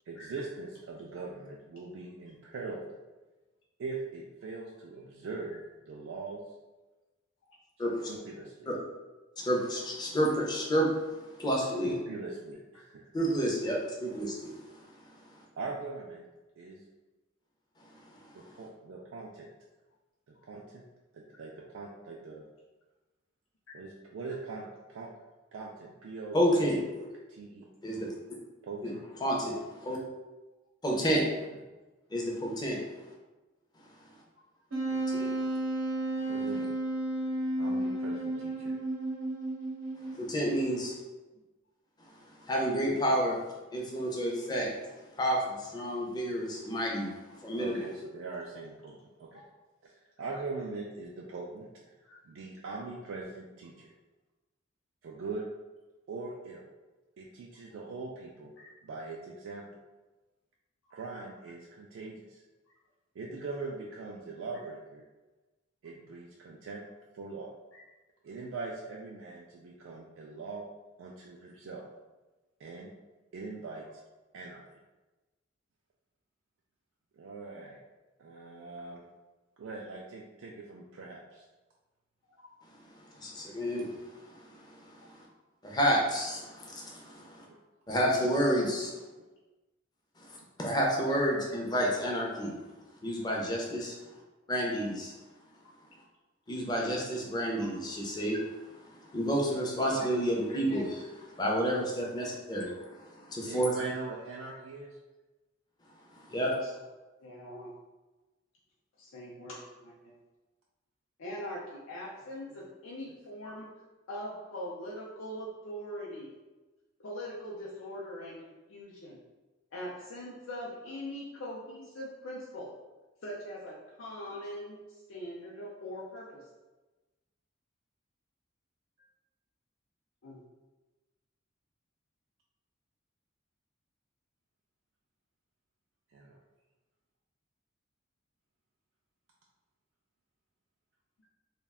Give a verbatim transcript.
existence of the government will be imperiled if it fails to observe the laws. Scrupulously. Scrupulously. Scrupulously, yep, scrupulously. Our government is the the pontent, the pontent, like, like the pont, like the what is what is pont, pont, pontent? P O potent T is the potent, pontent, potent is the potent. Potent means having great power, influence, or effect, powerful, strong, vigorous, mighty, formidable. Okay, so they are saying potent. Okay. Our government is the potent, the omnipresent teacher. For good or ill, it teaches the whole people by its example. Crime is contagious. If the government becomes a lawbreaker, it breeds contempt for law. It invites every man to become a law unto himself, and it invites anarchy. All right. Um, go ahead. I take take it from perhaps. Just a second. Perhaps. Perhaps the words. Perhaps the words invites anarchy, used by Justice Brandeis. Used by Justice Brandeis should say, invokes the responsibility of the people by whatever step necessary to force. You know what anarchy is? Yep. Same word. Anarchy, absence of any form of political authority, political disorder and confusion, absence of any cohesive principle, such as a common standard or purpose.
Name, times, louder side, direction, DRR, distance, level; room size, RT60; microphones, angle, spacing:
voice 1, 0.1-2.9 3.8-5.6 5.9-6.4 8.1-8.7 11.8-13.1 15.5-16.2 16.6-16.8 18.3-19.5 20.3-20.8 21.1-22.5 23.7-24.6 24.9-25.1 25.5-26.8 27.3-28.1 28.6-29.0 31.5-31.6 36.3-36.7 37.6-38.8 47.6-49.4 49.8-49.9 50.2-51.9 52.2-53.9 55.0-55.5 56.1-56.6 57.2-58.5 58.8-59.8 60.9-62.4 63.2-65.1 65.8-66.8 67.1-67.5 68.2-70.7 71.0-71.9 72.6-72.9 73.3-73.8 74.3-74.6 77.1-77.8 78.2-79.0 79.6-81.4 87.5-87.6 89.2-89.3 103.4-105.0 112.5-112.6 136.1-136.4, right 3 dB, 65° right, -2 dB, 0.3 m, -41 dB
voice 2, 9.4-10.9 11.4-11.9 13.1-14.6 26.3-27.1 27.8-28.1 28.8-28.9 29.2-30.0 30.8-31.3 32.1-32.8 35.1-35.3 40.1-41.0 42.4-43.4 43.7-44.7 45.2-47.1 47.4-47.9 83.2-83.9 84.4-85.2 85.6-87.4 87.9-89.0 90.2-92.5 93.0-93.9 94.5-95.1 96.5-98.4 99.1-101.0 101.3-103.7 106.3-106.5, equal, 20° left, -2 dB, 0.5 m, -30 dB
Wind instrument woodwind instrument, 34.7-40.4, right 1 dB, 85° right, 0.7 m, -32 dB
voice 3, 99.8-100.9 106.5-106.7 107.2-107.7 109.0-110.1 111.2-113.7 114.1-116.3 117.0-118.4 118.7-119.2 119.7-122.7 123.2-126.4 130.2-130.4, equal, 80° left, -5 dB, 0.5 m, -42 dB
2.3 x 2.1 x 3.5 m, 1.2 s
head